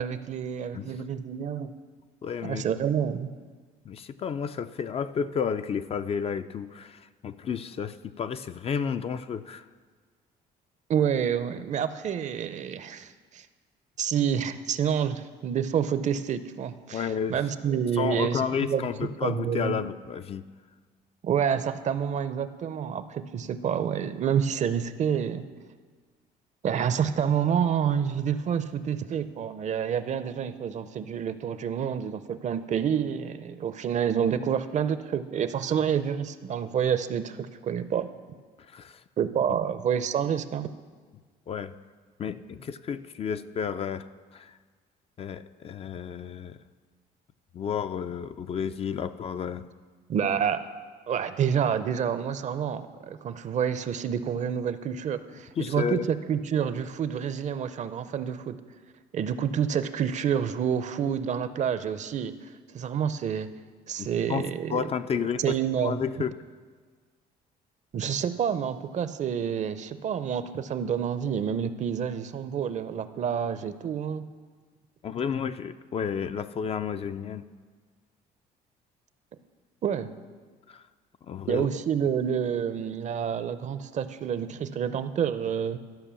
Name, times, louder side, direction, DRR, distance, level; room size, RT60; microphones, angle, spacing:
voice 1, 0.0-1.7 2.4-3.3 10.9-13.5 14.0-19.8 21.2-25.5 26.6-38.1 39.2-40.7 50.1-50.6 51.1-58.6 59.1-62.3 62.7-63.5 63.9-64.9 65.4-66.3 67.9-74.3 79.8-80.1 81.5-85.8, right 8 dB, 45° right, 12 dB, 0.6 m, -28 dB
voice 2, 2.2-2.7 3.9-9.6 16.9-17.4 18.0-20.4 38.7-39.0 39.5-39.6 41.5-41.7 42.2-44.1 44.3-44.5 45.2-46.6 47.5-49.7 55.6-56.1 64.0-66.3 75.0-77.4 80.7-80.8 81.3-81.7, left 7 dB, 35° left, 11 dB, 0.4 m, -31 dB
12.5 x 5.3 x 6.9 m, 1.5 s
cardioid pair, 110°, 17 cm